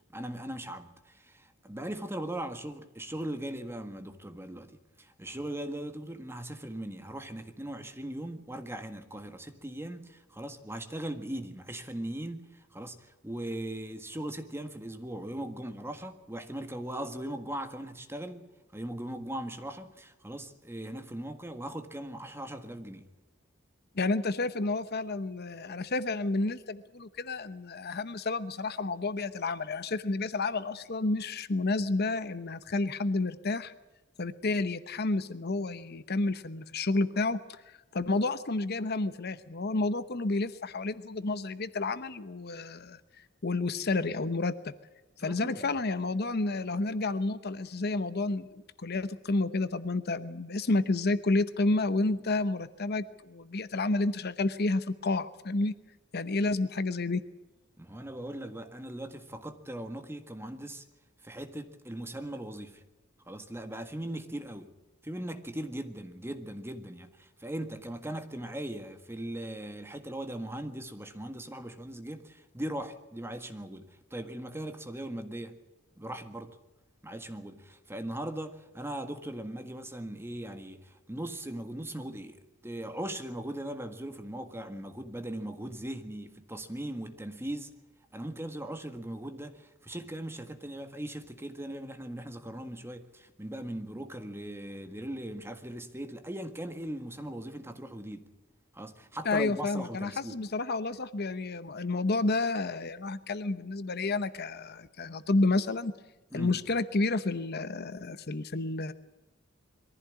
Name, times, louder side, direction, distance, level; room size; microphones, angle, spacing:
voice 1, 0.1-4.7 5.0-23.1 45.2-45.7 57.8-60.8 61.2-62.8 63.3-64.7 65.0-75.6 76.0-76.6 77.0-87.7 88.1-98.3 98.7-100.3 106.3-106.6, right 1 dB, 10° right, 1.7 m, -39 dB
voice 2, 23.9-33.7 34.2-37.4 37.7-43.0 43.4-44.7 45.2-55.7 56.1-57.2 99.2-105.9 106.3-108.9, left 2 dB, 55° left, 0.9 m, -30 dB
22.5 x 15.0 x 8.7 m
head